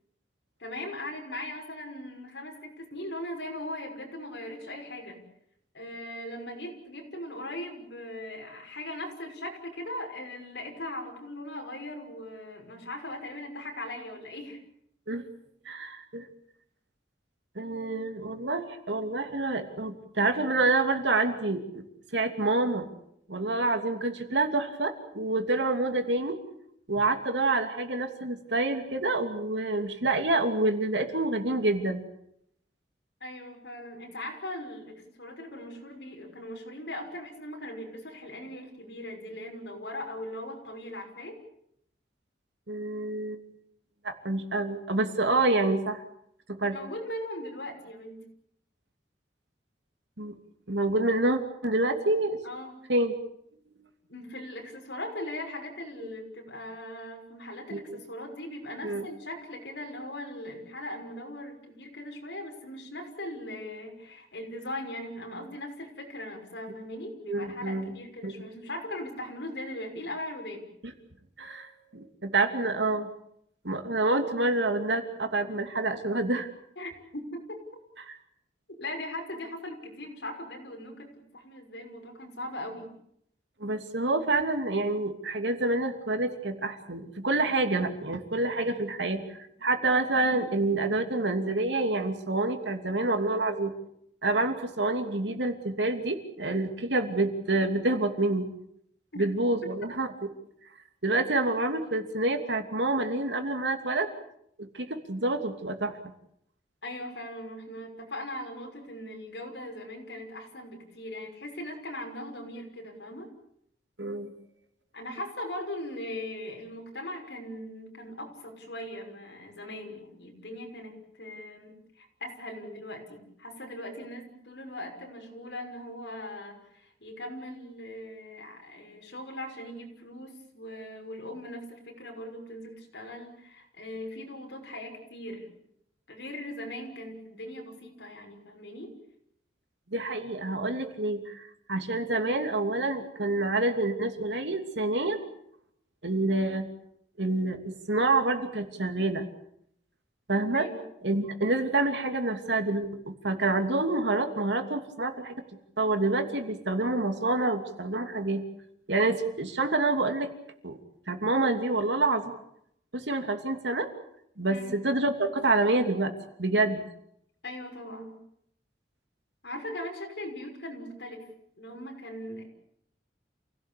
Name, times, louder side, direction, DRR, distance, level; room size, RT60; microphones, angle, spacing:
voice 1, 0.6-5.2 5.7-14.6 33.2-41.4 46.7-48.3 52.4-52.7 54.1-70.6 76.8-77.6 78.8-82.9 99.1-99.3 106.8-113.3 114.9-135.5 136.1-138.9 150.5-150.7 164.5-164.7 167.4-168.2 169.4-171.3 171.6-172.5, left 1 dB, 80° left, 2 dB, 6.1 m, -39 dB
voice 2, 15.7-16.2 17.5-21.9 22.1-22.9 23.3-26.4 26.9-32.0 42.7-43.4 44.0-46.0 46.5-46.8 50.2-50.3 50.7-52.4 52.9-53.1 53.7-53.9 57.7-58.0 58.8-59.1 67.3-67.9 68.2-68.3 71.4-73.1 73.6-76.5 78.1-78.2 83.6-93.7 94.2-98.5 99.2-100.1 101.0-104.1 104.6-106.0 114.0-114.3 139.9-145.2 146.0-146.7 147.2-147.6 147.9-149.3 150.3-150.7 151.0-155.3 155.8-158.4 158.9-160.3 160.6-160.8 161.1-162.2 162.9-163.9 164.4-166.1 166.4-166.8, right 2 dB, 90° right, 6 dB, 2.8 m, -27 dB
28.5 x 17.0 x 8.5 m, 0.74 s
head